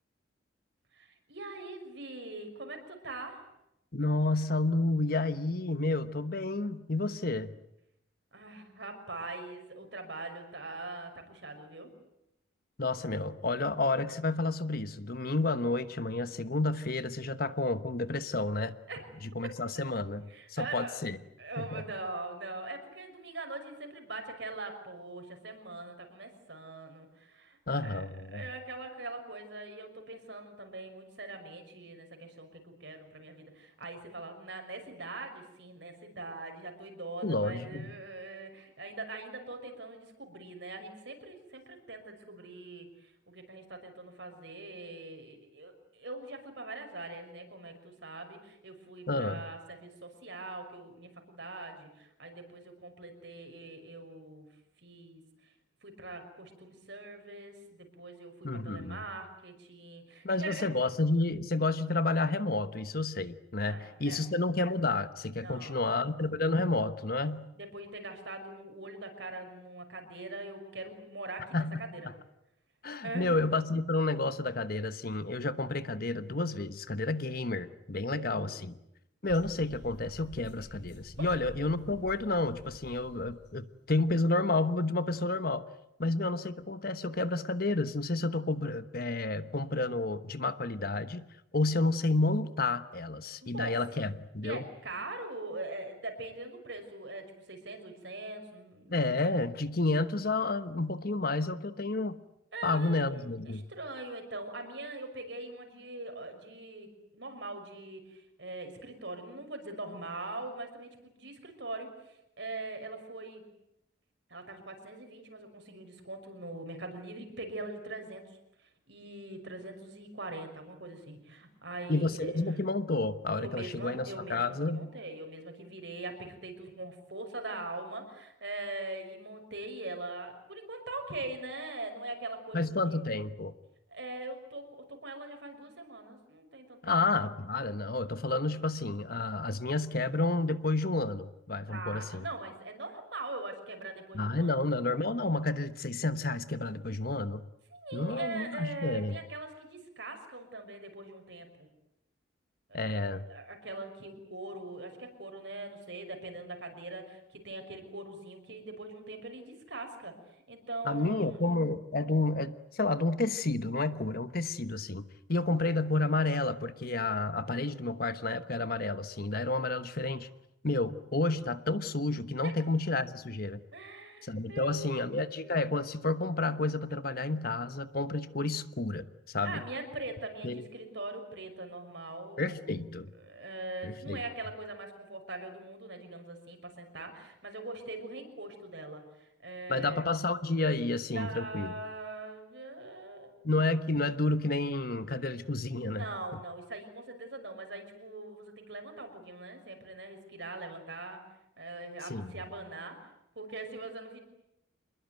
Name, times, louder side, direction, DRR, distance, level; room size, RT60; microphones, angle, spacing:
voice 1, 0.9-3.5 8.3-11.9 18.9-19.1 19.4-19.6 20.3-21.0 21.4-28.0 28.3-54.4 54.8-55.5 55.8-60.7 63.7-64.3 65.4-65.9 67.6-72.1 73.0-73.5 78.0-78.6 81.2-81.3 93.4-93.8 94.4-99.0 102.5-113.4 114.3-122.6 123.4-133.0 133.9-136.9 141.7-144.5 147.7-151.5 152.7-161.5 172.4-172.5 173.7-175.0 179.4-182.7 183.1-190.2 191.1-193.4 195.8-201.2 201.6-203.1 203.4-204.2, right 2 dB, 70° right, 5 dB, 5.9 m, -42 dB
voice 2, 3.9-7.5 12.8-18.7 19.3-21.2 21.6-21.8 27.7-28.4 37.2-37.9 49.1-49.4 58.4-59.0 60.2-67.5 71.5-71.9 72.8-78.7 79.2-85.6 86.0-91.3 91.5-94.6 98.9-102.2 102.6-103.6 121.9-124.9 132.5-133.5 136.8-142.2 144.1-147.4 147.9-149.1 152.7-153.2 160.8-165.0 165.3-170.3 170.6-173.6 174.2-179.0 179.3-179.6 180.4-180.6 182.4-183.1 183.8-184.2 189.7-191.7 193.4-196.1 202.1-202.3, left 2 dB, 50° left, 13 dB, 1.1 m, -30 dB
sound 1, 79.3-83.6, equal, 70° left, 6.8 m, -49 dB
27.0 x 21.0 x 9.3 m, 0.81 s
head